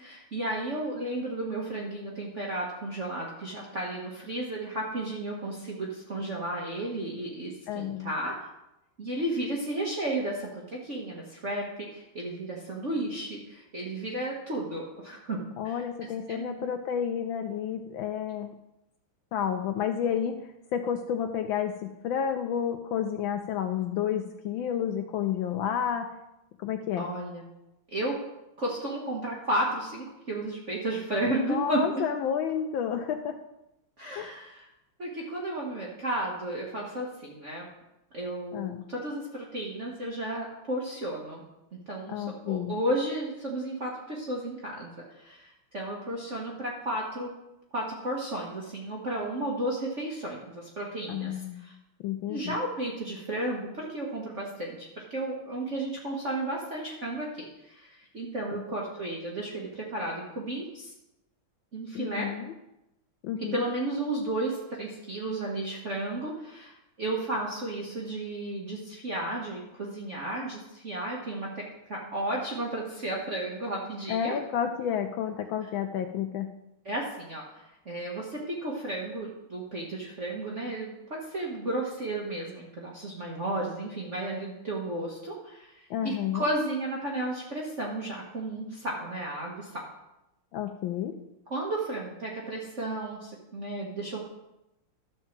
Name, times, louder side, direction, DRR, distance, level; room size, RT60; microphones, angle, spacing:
voice 1, 0.0-8.5 9.0-16.7 27.0-27.4 27.9-28.2 28.6-31.8 34.0-34.7 35.0-37.7 38.1-41.4 41.9-47.3 47.7-51.7 52.3-60.9 61.7-62.3 63.4-71.6 71.9-74.4 75.6-75.7 76.8-89.9 91.5-94.2, right 1 dB, 35° right, -3 dB, 1.6 m, -33 dB
voice 2, 7.7-8.1 15.6-18.5 19.3-20.4 20.7-26.1 26.6-27.1 31.3-33.4 34.2-34.3 38.5-38.8 42.1-42.7 51.1-51.6 52.0-52.5 58.5-58.6 61.9-62.4 63.2-63.6 74.1-76.5 85.9-86.5 90.5-91.1, left 9 dB, 75° left, 6 dB, 1.3 m, -30 dB
12.5 x 4.6 x 7.3 m, 0.91 s
omnidirectional pair, 2.4 m